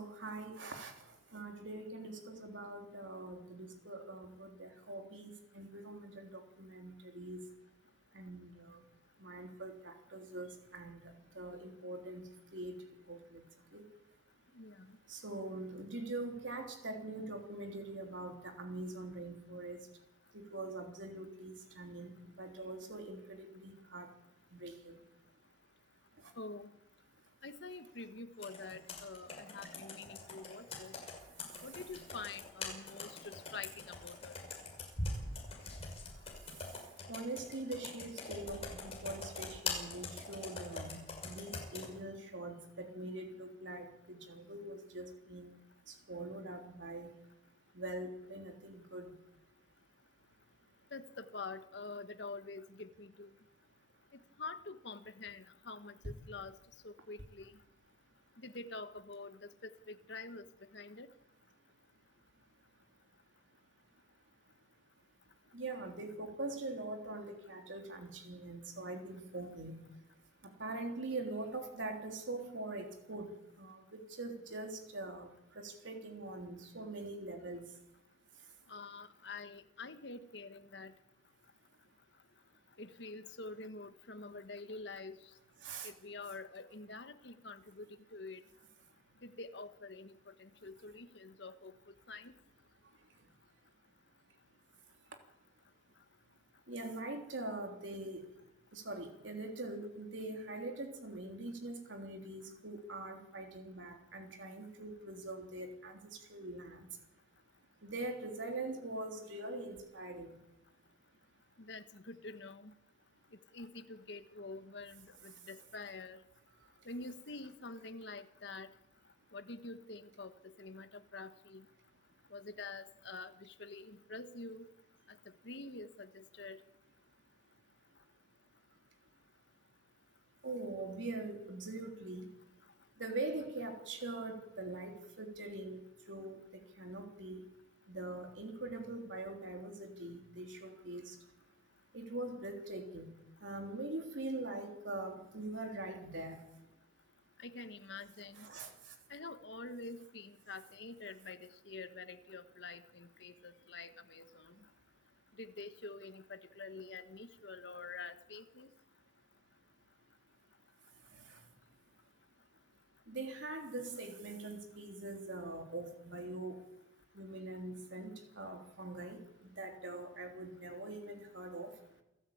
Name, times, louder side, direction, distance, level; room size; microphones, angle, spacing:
voice 1, 0.0-7.4 8.1-8.8 9.2-13.4 13.7-13.9 15.1-19.9 20.3-22.1 22.4-24.1 24.5-25.0 26.2-26.3 37.1-45.6 45.9-47.1 47.7-49.1 65.5-69.8 70.4-77.6 85.6-85.9 96.7-98.3 98.7-106.9 107.8-110.4 130.4-132.3 133.0-137.4 137.9-141.2 141.9-143.1 143.4-146.4 148.4-148.9 161.1-161.4 163.1-166.7 167.1-171.7, right 2 dB, 90° right, 3.4 m, -43 dB
voice 2, 14.5-14.9 26.4-26.7 27.4-31.0 31.6-34.3 50.9-53.3 54.4-56.6 56.8-57.5 58.4-60.4 60.7-61.1 78.7-80.9 82.8-85.2 85.8-87.9 88.1-88.4 89.2-91.7 92.1-92.3 111.6-112.7 113.5-116.2 116.8-118.7 119.3-121.6 122.3-124.7 125.4-126.6 147.4-148.5 149.1-154.5 155.4-158.7, left 3 dB, 65° left, 1.3 m, -47 dB
Computer keyboard, 28.4-41.9, left 3 dB, 35° left, 6.2 m, -44 dB
28.5 x 14.0 x 8.6 m
head